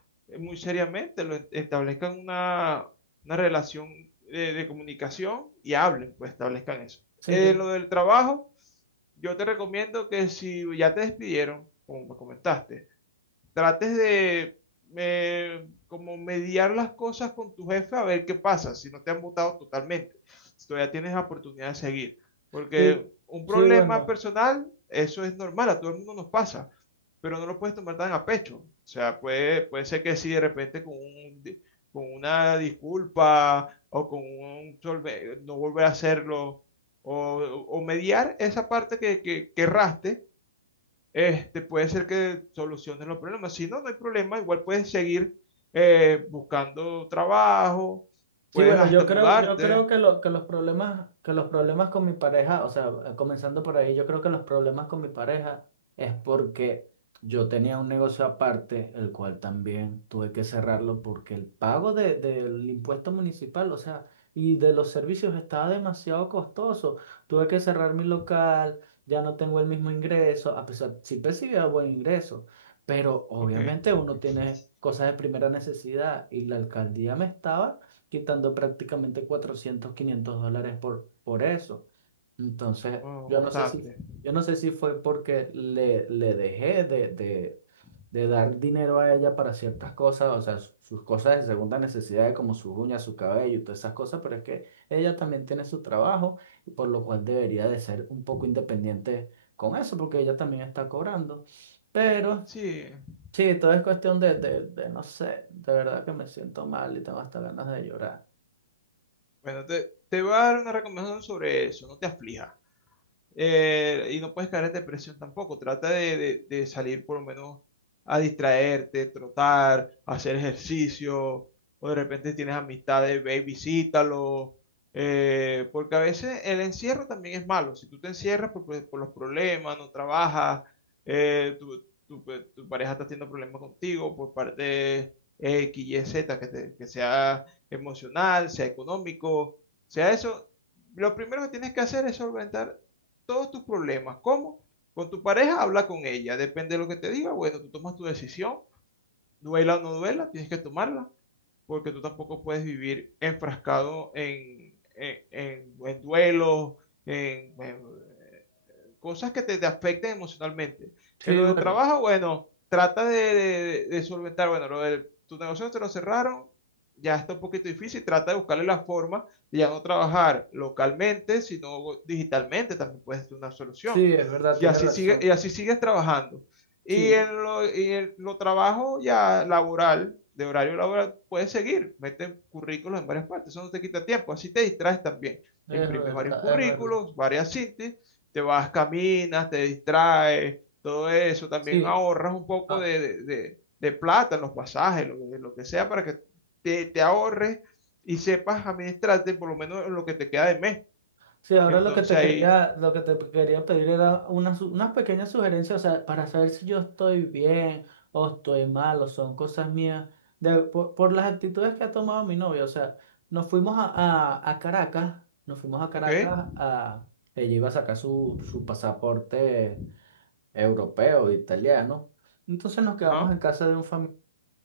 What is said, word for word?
eh, muy seriamente, lo establezcan una, una relación de, de comunicación y hablen, pues establezcan eso. Sí, eh, sí. Lo del trabajo, yo te recomiendo que si ya te despidieron, como me comentaste, trates de eh, como mediar las cosas con tu jefe a ver qué pasa, si no te han votado totalmente, si todavía tienes la oportunidad de seguir. Porque sí, un problema sí, bueno. personal, eso es normal, a todo el mundo nos pasa, pero no lo puedes tomar tan a pecho. O sea, puede, puede ser que sí, de repente con, un, con una disculpa o con un no volver a hacerlo, o, o mediar esa parte que, que, que erraste, este, puede ser que soluciones los problemas. Si no, no hay problema, igual puedes seguir eh, buscando trabajo. Sí, bueno, yo creo, yo creo que, lo, que, los problemas, que los problemas con mi pareja, o sea, comenzando por ahí, yo creo que los problemas con mi pareja es porque yo tenía un negocio aparte, el cual también tuve que cerrarlo porque el pago de, del impuesto municipal, o sea, y de los servicios estaba demasiado costoso. Tuve que cerrar mi local, ya no tengo el mismo ingreso, a pesar, sí percibía buen ingreso, pero obviamente okay. uno tiene cosas de primera necesidad y la alcaldía me estaba quitando prácticamente cuatrocientos, quinientos dólares por, por eso. Entonces, oh, yo, no sé si, yo no sé si fue porque le, le dejé de, de, de dar dinero a ella para ciertas cosas, o sea, sus cosas de segunda necesidad, como sus uñas, su cabello y todas esas cosas, pero es que ella también tiene su trabajo, y por lo cual debería de ser un poco independiente con eso, porque ella también está cobrando. Pero, sí, sí todo es cuestión de, de, de, no sé, de verdad que me siento mal y tengo hasta ganas de llorar. Bueno, te, te voy a dar una recomendación sobre eso, no te aflijas. Eh, y no puedes caer en depresión tampoco, trata de, de, de salir por lo menos a distraerte, trotar, hacer ejercicio, o de repente tienes amistades, ve y visítalo, eh, porque a veces el encierro también es malo. Si tú te encierras por, por los problemas, no trabajas, eh, tu, tu, tu pareja está teniendo problemas contigo por parte de X, Y, Z, que, te, que sea emocional, sea económico, sea eso, lo primero que tienes que hacer es solventar todos tus problemas. ¿Cómo? Con tu pareja, habla con ella, depende de lo que te diga, bueno, tú tomas tu decisión, duela o no duela, tienes que tomarla, porque tú tampoco puedes vivir enfrascado en, en, en, en duelos, en, en cosas que te, te afecten emocionalmente. Sí, en lo del pero... trabajo, bueno, trata de, de, de solventar, bueno, lo de tu negocio te lo cerraron, ya está un poquito difícil, trata de buscarle la forma de ya no trabajar localmente, sino digitalmente, también puede ser una solución. Sí, es verdad. Y así, sigue, y así sigues trabajando. Sí. Y en lo, y en lo trabajo ya laboral, de horario laboral, puedes seguir, mete currículos en varias partes, eso no te quita tiempo, así te distraes también. Es Imprimes verdad, varios currículos, varias síntesis, te vas, caminas, te distraes, todo eso, también sí. ahorras un poco ah. de, de, de, de plata en los pasajes, lo, lo que sea, para que te, te ahorres y sepas administrarte por lo menos lo que te queda de mes. Sí, ahora Entonces, lo, que te ahí... quería, lo que te quería pedir era unas, unas pequeñas sugerencias, o sea, para saber si yo estoy bien o estoy mal o son cosas mías, de, por, por las actitudes que ha tomado mi novia. O sea, nos fuimos a, a, a Caracas, nos fuimos a Caracas, okay. a, ella iba a sacar su, su pasaporte europeo, italiano, entonces nos quedamos ah. en casa de un familiar.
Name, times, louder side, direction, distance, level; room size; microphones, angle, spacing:
voice 1, 0.3-2.8 3.3-6.9 7.3-8.4 9.2-12.8 13.6-14.5 14.9-20.0 20.3-20.4 20.7-22.1 22.5-23.0 23.3-26.6 27.2-28.6 28.9-31.5 31.9-33.6 33.9-36.5 37.0-40.1 41.1-45.3 45.7-48.0 48.5-49.8 73.5-73.8 83.0-83.7 89.8-89.9 98.3-98.5 102.5-103.0 109.4-109.8 110.1-112.5 113.4-117.6 118.1-121.4 121.8-124.5 124.9-127.7 128.0-130.6 131.1-131.8 132.1-135.1 135.4-137.4 137.7-139.5 139.9-140.4 141.0-142.7 143.3-144.5 145.0-148.6 149.4-151.1 151.7-154.6 155.0-156.7 157.1-158.0 159.0-160.9 161.3-162.4 162.7-165.0 165.3-166.4 167.0-169.2 169.5-174.0 174.6-176.4 176.9-185.4 185.7-187.9 188.3-190.5 190.8-193.5 193.8-196.1 196.6-197.6 198.1-200.8 201.9-202.5 216.1-216.4 218.3-218.7 219.8-219.9 223.1-223.3, left 2 dB, 15° left, 0.7 m, -26 dB
voice 2, 7.2-7.6 22.8-23.0 23.5-24.1 48.5-55.6 56.0-56.8 57.2-64.0 64.4-68.8 69.1-72.4 72.9-77.7 78.1-81.0 81.3-81.8 82.4-83.8 84.2-87.5 88.1-94.6 94.9-96.3 96.8-99.2 99.6-101.7 101.9-102.4 103.3-108.2 161.2-161.7 173.9-175.2 177.0-177.2 185.7-186.9 191.7-191.9 192.7-192.8 201.4-207.8 208.1-210.0 210.4-212.9 213.3-215.2 215.5-217.0 217.4-219.8 220.5-222.0 222.5-224.1, right 7 dB, 50° right, 0.8 m, -25 dB
4.7 x 4.4 x 2.5 m
figure-of-eight pair, 125°, 0 cm